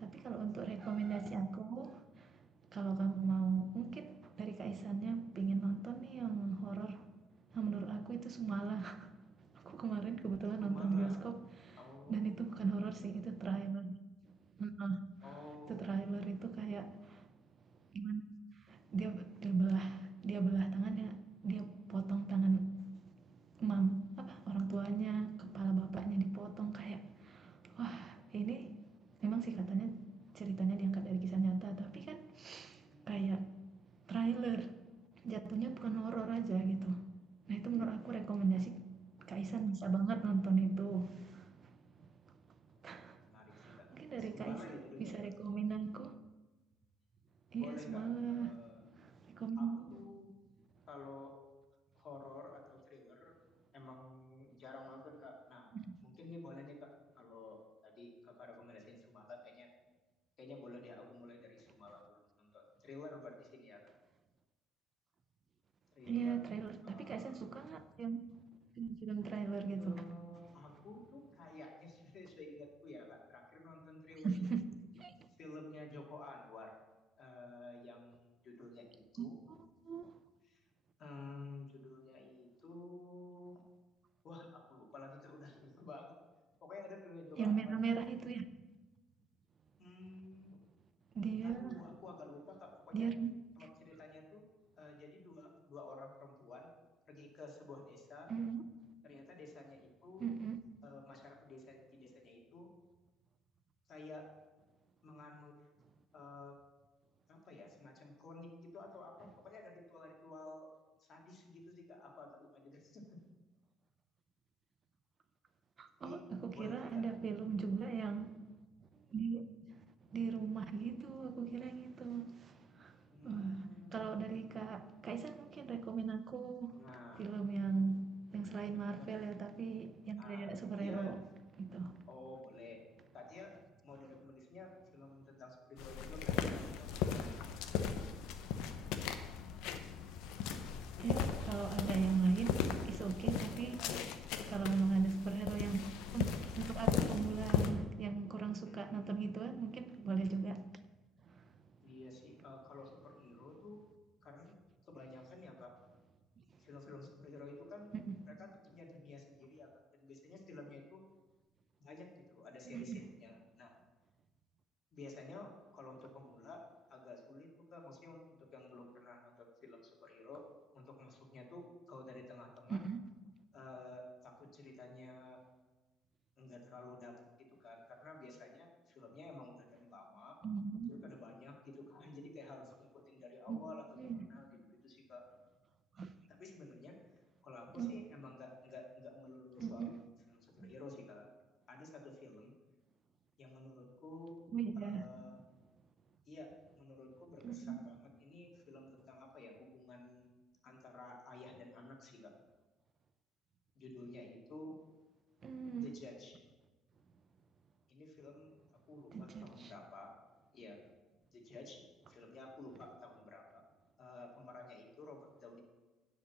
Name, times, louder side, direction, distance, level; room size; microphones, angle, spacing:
voice 1, 0.0-2.3 2.7-7.1 7.5-9.1 9.5-11.8 12.1-14.0 14.6-15.0 15.7-17.3 17.9-18.2 18.7-21.2 21.4-22.9 23.5-28.8 29.2-33.5 34.1-34.7 35.2-37.1 37.5-38.8 39.2-41.7 42.0-42.1 42.8-43.2 43.5-46.2 47.5-48.6 49.0-49.8 55.7-56.0 66.1-68.3 68.8-70.0 74.2-74.6 74.9-75.1 79.2-79.6 79.9-80.2 87.4-88.5 91.1-91.8 92.9-93.3 98.3-98.7 100.2-100.6 115.8-118.5 119.1-119.8 120.1-123.0 123.2-126.8 127.2-131.2 131.6-132.1 141.0-143.9 144.5-146.3 146.5-150.7 151.3-151.4 157.9-158.2 162.7-163.0 172.7-173.0 180.4-180.9 183.5-183.6 184.0-184.3 186.0-186.1 187.8-188.0 189.6-190.0 190.6-190.7 194.5-195.1 197.4-197.8 205.4-205.9 209.1-209.7, right 5 dB, 40° right, 0.6 m, -38 dB
voice 2, 10.5-11.2 11.8-12.4 15.2-16.0 32.8-33.4 37.7-38.2 42.7-42.8 43.2-43.9 44.2-45.3 47.6-48.8 49.6-50.3 50.9-51.3 52.0-53.3 53.7-55.7 56.0-59.7 60.4-63.9 65.9-66.3 66.8-67.4 69.8-74.5 75.4-76.8 77.2-79.4 80.4-80.6 81.0-83.6 84.2-86.2 86.6-87.7 89.8-90.6 91.4-93.1 93.6-94.5 94.8-96.7 97.1-98.3 99.0-100.3 100.8-102.7 103.9-104.2 105.0-105.5 106.1-106.5 107.3-108.5 108.7-110.7 111.0-113.2 116.0-116.2 116.5-117.0 123.1-124.1 126.8-127.2 128.7-129.1 130.2-130.5 130.8-131.1 132.1-132.8 133.1-133.5 133.8-136.5 136.8-137.4 143.5-144.6 148.6-149.2 151.8-153.8 154.2-154.5 154.8-155.7 156.6-157.9 158.3-161.0 161.8-163.7 164.9-166.6 166.9-170.4 170.7-172.8 173.5-175.4 176.4-177.1 177.6-180.3 180.9-184.5 184.8-185.2 186.4-186.9 187.4-190.0 190.3-191.3 191.7-192.5 193.4-194.3 194.8-195.4 196.3-196.5 196.8-200.2 200.6-202.3 203.7-204.8 205.7-206.4 207.9-208.5 208.9-210.1 210.5-210.8 211.3-211.8 212.1-213.6 214.0-215.6, left 2 dB, 50° left, 2.3 m, -53 dB
sound 1, 135.8-147.7, left 7 dB, 90° left, 0.7 m, -38 dB
10.0 x 5.2 x 7.1 m
cardioid pair, 105°, 0 cm